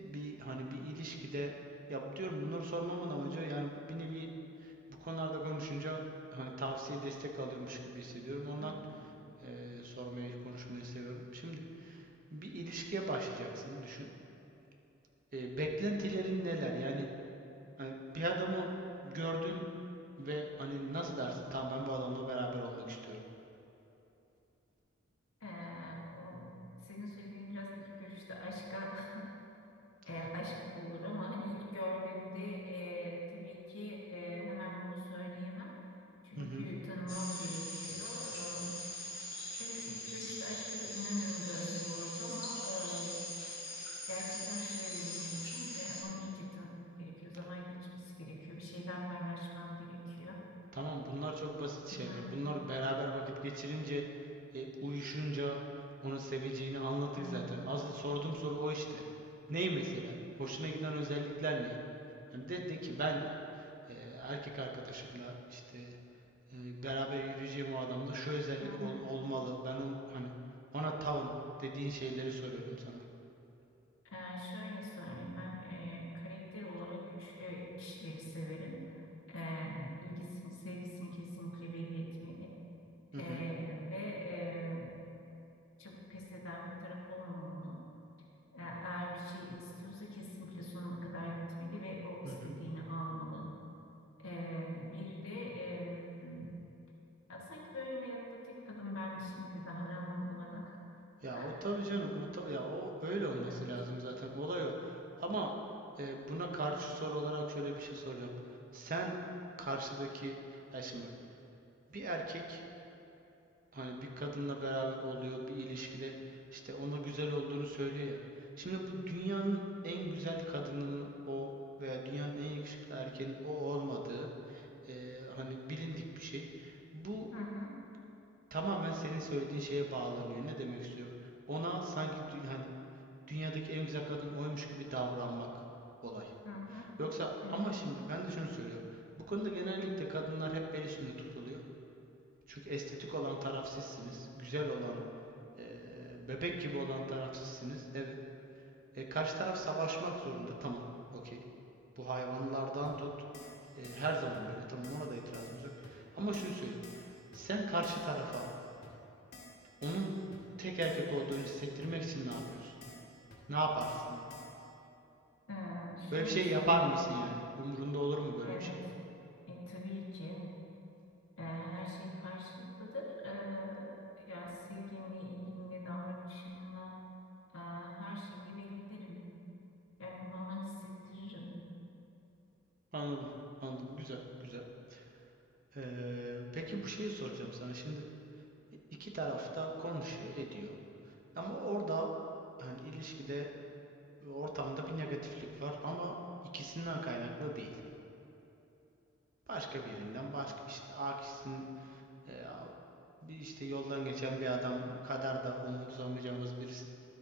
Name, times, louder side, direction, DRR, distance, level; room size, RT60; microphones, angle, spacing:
voice 1, 0.0-1.5 1.9-4.3 4.6-4.7 5.0-6.0 6.3-8.7 9.4-14.1 15.3-17.1 17.8-18.7 19.0-19.6 20.2-23.2 36.4-36.7 50.7-54.0 54.5-55.6 56.0-59.0 59.5-61.8 62.3-66.0 66.5-70.3 70.7-71.3 71.6-73.0 83.1-83.5 92.2-92.6 101.2-105.5 106.0-109.1 109.6-111.1 111.9-112.6 113.7-116.1 116.5-121.5 121.8-127.3 128.5-131.1 131.5-132.7 133.3-135.6 136.0-136.3 136.7-139.0 139.3-141.6 142.5-145.0 145.6-148.2 148.9-150.8 151.1-151.4 152.0-153.1 153.4-153.5 153.8-158.5 159.8-160.1 160.6-162.7 163.5-164.2 166.1-168.7 182.9-183.3 183.6-184.6 184.9-185.0 185.7-188.0 189.0-190.7 191.1-192.1 192.6-193.5 194.2-196.2 196.5-197.7 199.5-202.7 203.2-206.9, right 1 dB, 40° right, 2 dB, 0.8 m, -38 dB
voice 2, 25.4-26.5 26.8-29.2 30.0-35.7 36.2-38.8 39.6-43.2 44.1-47.7 47.9-50.4 51.9-52.2 57.2-57.5 68.6-69.0 74.1-79.0 79.3-82.5 83.2-84.9 85.8-87.8 88.5-93.4 94.2-96.6 97.3-100.8 101.3-101.5 103.4-103.7 127.3-127.8 136.4-136.9 137.4-137.6 165.5-166.9 168.4-168.8 169.5-170.5 171.4-173.9 174.3-177.0 177.5-179.2 180.0-181.5, left 1 dB, 90° left, -3 dB, 1.6 m, -43 dB
sound 1, 37.1-46.0, left 2 dB, 20° left, 1.9 m, -42 dB
Keyboard (musical), 152.8-152.9 153.3-153.6 153.8-154.1 154.3-154.4 154.8-155.1 155.3-155.6 155.8-155.9 156.3-156.6 156.8-157.1 157.3-157.4 157.8-158.1 158.3-158.5 158.8-158.9 159.3-159.5 159.8-160.1 160.3-160.4 160.8-161.0 161.3-161.5 161.8-161.9 162.3-162.5 162.8-163.0 163.3-163.4 163.8-164.0 164.3-164.5, left 2 dB, 50° left, 2.0 m, -52 dB
12.5 x 8.4 x 2.8 m, 2.9 s
head